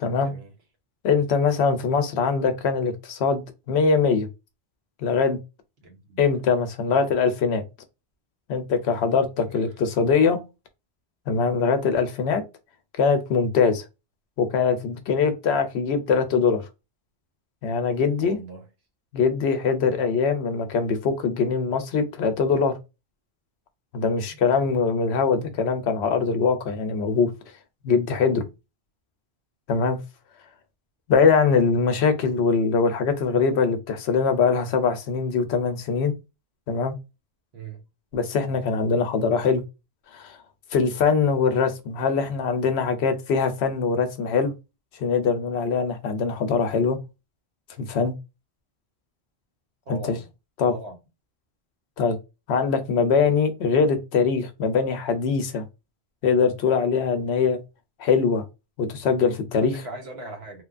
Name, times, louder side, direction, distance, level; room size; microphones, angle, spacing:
voice 1, 0.0-0.3 1.0-4.3 5.0-5.4 6.2-7.6 8.5-10.4 11.3-12.4 13.0-13.8 14.4-16.6 17.6-18.4 19.1-22.7 23.9-27.3 27.8-28.5 29.7-30.0 31.1-36.1 36.7-36.9 38.1-39.6 40.1-40.4 40.7-44.5 45.0-47.0 47.8-48.1 49.9-50.2 50.6-50.7 52.0-52.2 52.5-55.6 56.2-57.6 58.0-58.4 58.8-59.7, left 5 dB, 80° left, 0.9 m, -22 dB
voice 2, 5.8-6.2 6.9-7.0 18.2-18.7 19.8-20.0 24.3-24.8 37.5-37.8 49.9-50.2 50.7-51.0 59.5-60.6, right 2 dB, 70° right, 1.1 m, -40 dB
3.0 x 2.2 x 2.4 m
omnidirectional pair, 1.1 m